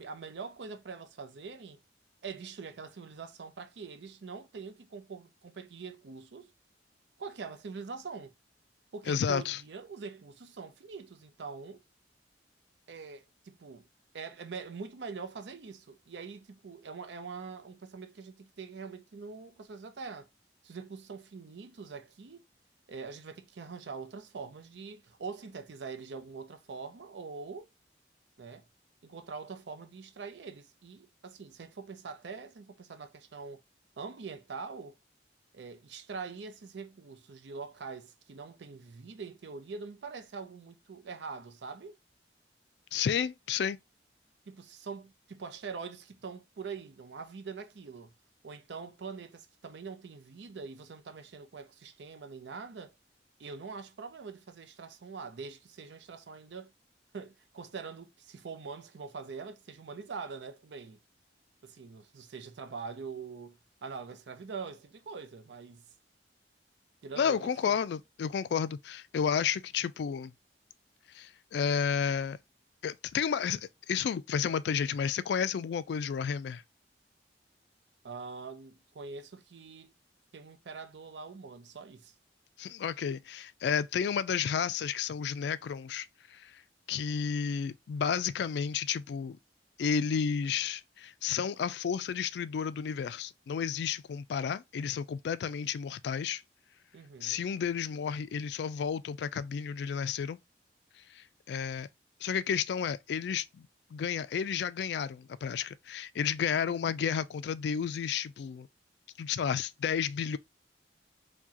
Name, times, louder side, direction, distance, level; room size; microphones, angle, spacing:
voice 1, 0.0-1.8 2.2-6.5 7.2-8.3 8.9-11.8 12.9-13.9 14.1-20.3 20.6-22.4 22.9-27.7 28.4-28.7 29.0-33.6 34.0-35.0 35.5-42.0 44.5-48.1 48.4-52.9 53.4-56.7 57.1-61.0 61.6-65.8 67.0-67.8 78.0-79.9 80.3-82.1 96.9-97.4 106.6-106.9, right 5 dB, 70° right, 0.5 m, -44 dB
voice 2, 9.1-9.6 42.9-43.8 67.2-70.3 71.1-72.4 72.8-76.6 82.6-86.6 86.9-89.4 89.8-96.4 97.2-100.4 101.1-101.9 102.2-108.7 109.2-110.4, left 7 dB, 65° left, 0.3 m, -32 dB
4.6 x 2.2 x 2.8 m
head